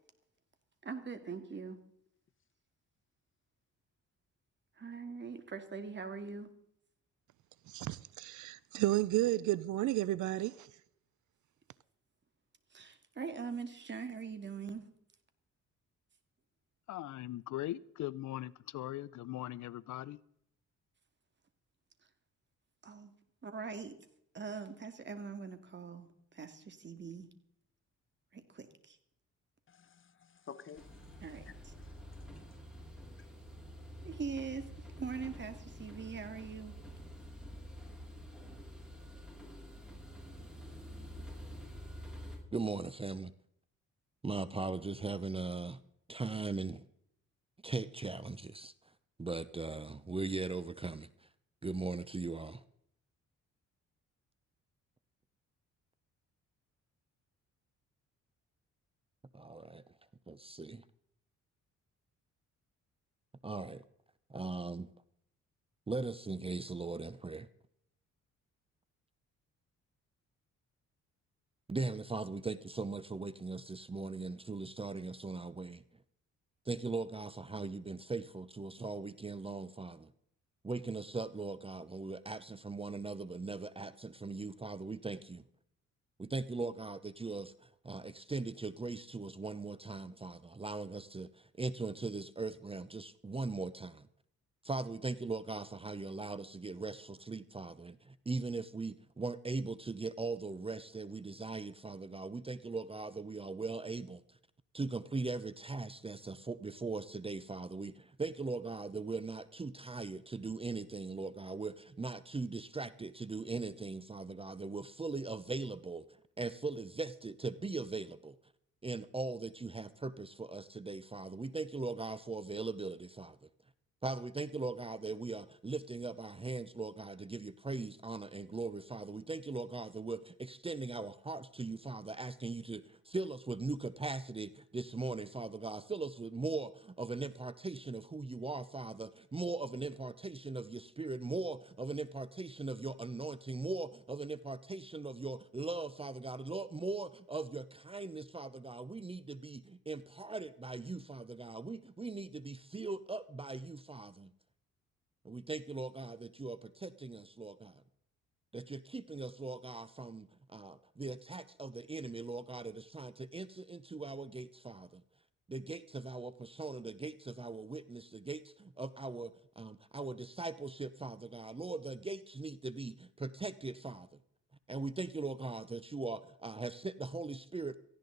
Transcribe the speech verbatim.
I'm good, thank you. All right, First Lady, how are you? Doing good. Good morning, everybody. All right, uh, Mister John, how are you doing? I'm great. Good morning, Pretoria. Good morning, everybody. All right, um, Pastor Evan, I'm going to call Pastor C B right quick. Okay. All right. Here he is. Good morning, Pastor C B. How are you? Good morning, family. My apologies, having uh, time and tech challenges, but uh, we're yet overcoming. Good morning to you all. All right, let's see. All right, um, let us engage the Lord in prayer. Dear Heavenly Father, we thank you so much for waking us this morning and truly starting us on our way. Thank you, Lord God, for how you've been faithful to us all weekend long, Father. Waking us up, Lord God, when we were absent from one another, but never absent from you, Father. We thank you. We thank you, Lord God, that you have uh, extended your grace to us one more time, Father, allowing us to enter into this earth realm just one more time. Father, we thank you, Lord God, for how you allowed us to get restful sleep, Father. And even if we weren't able to get all the rest that we desired, Father God, we thank you, Lord God, that we are well able to complete every task that's before us today, Father. We thank you, Lord God, that we're not too tired to do anything, Lord God. We're not too distracted to do anything, Father God, that we're fully available and fully vested to be available in all that you have purpose for us today, Father. We thank you, Lord God, for availability, Father. Father, we thank you, Lord God, that we are lifting up our hands, Lord God, to give you praise, honor, and glory, Father. We thank you, Lord God, that we're extending our hearts to you, Father, asking you to fill us with new capacity this morning, Father God. Fill us with more of an impartation of who you are, Father, more of an impartation of your spirit, more of an impartation of your anointing, more of an impartation of your love, Father God, Lord, more of your kindness, Father God. We need to be imparted by you, Father God. We, we need to be filled up by you, Father. Father, and we thank you, Lord God, that you are protecting us, Lord God, that you're keeping us, Lord God, from uh, the attacks of the enemy, Lord God, that is trying to enter into our gates, Father, the gates of our persona, the gates of our witness, the gates of our, um, our discipleship, Father God. Lord, the gates need to be protected, Father. And we thank you, Lord God, that you are uh, have sent the Holy Spirit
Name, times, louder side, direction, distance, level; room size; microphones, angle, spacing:
voice 1, 0.8-1.8 4.8-6.5 12.7-14.8 22.8-23.1 23.4-24.0 24.3-27.3 28.3-29.0 31.2-31.7 34.0-34.7 35.0-36.8, right 5 dB, 35° right, 2.2 m, -42 dB
voice 2, 7.7-10.7, right 16 dB, 80° right, 0.6 m, -32 dB
voice 3, 16.9-20.2, left 14 dB, 70° left, 0.6 m, -40 dB
voice 4, 29.7-32.4, left 7 dB, 40° left, 1.0 m, -54 dB
sound 1, 30.8-42.4, equal, 5° right, 5.5 m, -48 dB
voice 5, 42.5-43.3 44.2-45.8 46.1-46.8 47.6-48.9 49.2-51.3 51.6-52.6 59.3-59.9 60.3-60.8 63.4-63.8 64.3-64.9 65.9-67.5 71.7-75.8 76.6-80.1 80.6-85.5 86.2-94.1 94.6-104.4 104.7-116.1 116.4-118.4 118.8-123.5 124.0-154.3 155.2-157.8 158.5-165.0 165.5-174.2 174.7-177.7, right 3 dB, 20° right, 0.7 m, -40 dB
18.0 x 15.0 x 4.0 m
cardioid pair, 90°, 30 cm